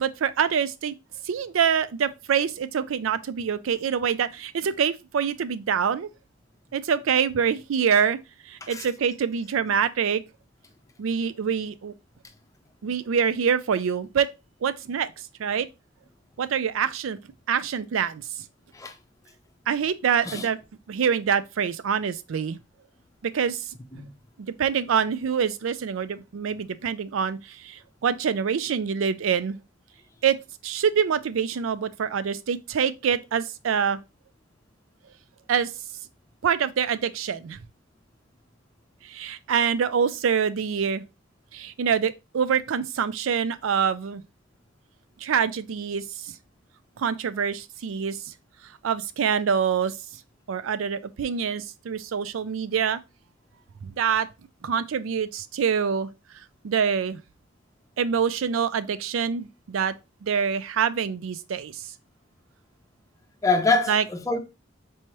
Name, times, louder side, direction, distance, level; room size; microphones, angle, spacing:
voice 1, 0.0-1.0 1.2-6.1 6.7-8.2 8.5-10.2 11.0-11.9 12.8-14.3 14.6-15.1 15.4-15.7 16.4-17.2 17.5-18.2 19.7-20.6 20.9-22.6 23.2-23.6 24.4-29.6 30.2-30.4 30.6-34.0 35.5-35.7 36.4-37.6 39.0-41.0 41.5-44.2 45.2-46.3 47.0-48.3 48.8-49.9 50.5-53.0 53.8-54.3 54.6-56.1 56.6-57.2 58.0-59.9 60.2-61.8 63.9-64.0, right 7 dB, 85° right, 0.4 m, -25 dB
voice 2, 63.4-64.4, left 3 dB, 15° left, 0.6 m, -25 dB
4.6 x 3.0 x 2.9 m
head